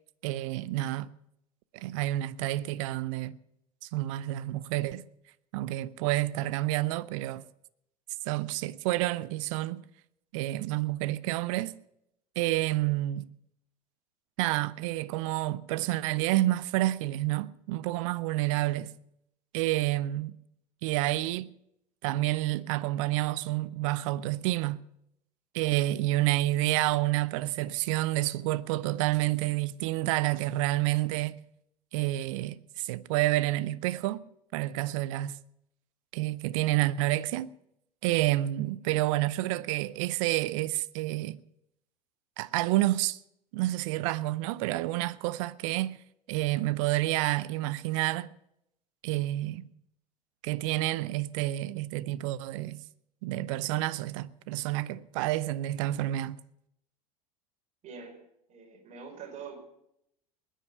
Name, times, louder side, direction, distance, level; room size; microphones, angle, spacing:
voice 1, 0.2-1.1 1.7-3.4 3.8-5.0 5.5-7.4 8.3-9.8 10.3-11.7 12.4-13.3 14.4-18.9 19.5-20.3 20.8-21.5 22.0-24.8 25.5-31.3 31.9-34.2 34.5-35.3 36.1-37.5 38.0-41.4 42.4-43.2 43.5-46.0 46.3-48.3 49.0-49.7 50.4-52.8 53.2-56.4, right 16 dB, 60° right, 0.6 m, -29 dB
voice 2, 57.8-58.2 58.5-59.6, right 6 dB, 40° right, 5.3 m, -44 dB
21.0 x 10.0 x 5.8 m
figure-of-eight pair, 80°, 19 cm